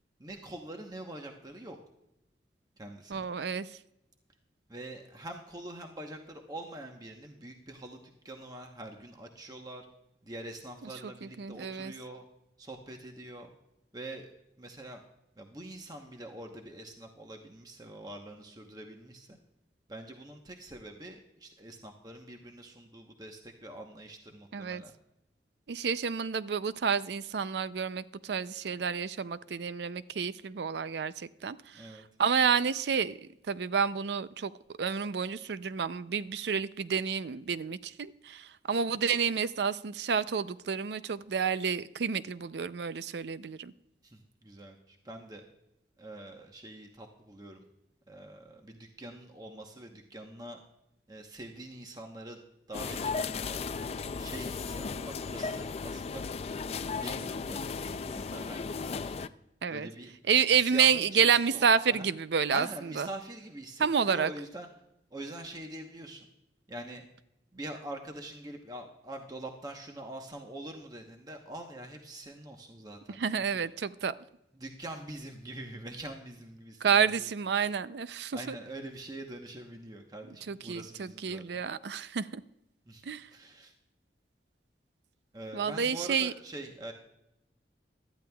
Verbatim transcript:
Ne kolları ne bacakları yok kendisinin. Oo, evet. Ve hem kolu hem bacakları olmayan birinin büyük bir halı dükkanı var. Her gün açıyorlar. Diğer esnaflarla Çok birlikte ilginç. Evet. oturuyor, sohbet ediyor. Ve mesela ya bu insan bile orada bir esnaf olabilmişse ve varlığını sürdürebilmişse bence bunun tek sebebi işte esnafların birbirine sunduğu bu destek ve anlayıştır muhtemelen. Evet. İş yaşamında bu, bu tarz insanlar görmek, bu tarz şeyler yaşamak, deneyimlemek keyifli bir olay gerçekten. Evet. Ama yani şey, tabii ben bunu çok ömrüm boyunca sürdürmem. Bir, bir sürelik bir deneyim benim için. Ama bu deneyim esnasında şahit olduklarımı çok değerli, kıymetli buluyorum, öyle söyleyebilirim. Güzelmiş. Ben de eee, şeyi tatlı buluyorum. Eee, bir dükkanın olması ve dükkanına eee, sevdiğin insanları davet edebilmesi. Şey hissiyatı aslında, aslında benim muhtemelen. Evet. Böyle bir Ev, evime hissiyatın gelen içerisinde ol. misafir Aha. gibi böyle Aynen aslında. misafir gibi Tam hissettiriyor. O olarak. yüzden o yüzden şey diyebiliyorsun. Yani bir arkadaşın gelip ya abi dolaptan şunu alsam olur mu dediğinde al ya hepsi senin olsun zaten. Çünkü Evet, çok da dükkan bizim gibi bir mekan bizim gibisinden bir kardeşim, aynen. aynen öyle bir şeye dönüşebiliyor kardeşim. Çok iyi, Burası çok bizim keyifli zaten. ya. Ee, ben Vallahi bu arada şey, şey e,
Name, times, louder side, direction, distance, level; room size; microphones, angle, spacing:
voice 1, 0.2-1.8 2.8-3.3 4.7-9.9 10.2-12.2 12.6-13.5 13.9-14.3 14.6-15.0 15.4-19.4 19.9-24.9 31.7-32.0 44.0-45.4 46.0-47.6 48.1-50.6 51.1-52.4 52.7-53.6 54.2-56.2 57.0-59.3 59.7-60.1 60.5-62.1 62.5-64.7 65.1-66.3 66.7-67.0 67.5-73.7 74.5-77.3 78.3-81.6 82.9-83.0 83.3-83.7 85.3-86.9, right 1 dB, 20° right, 1.0 m, -44 dB
voice 2, 3.1-3.8 11.0-11.9 24.5-24.8 25.7-33.2 33.5-34.5 34.8-43.7 59.6-59.9 60.3-62.7 63.0-63.1 63.8-64.3 73.2-74.1 76.8-78.6 80.5-82.4 83.0-83.3 85.5-86.3, right 6 dB, 70° right, 0.5 m, -29 dB
sound 1, 52.7-59.3, left 4 dB, 35° left, 0.3 m, -35 dB
18.5 x 12.5 x 2.3 m
head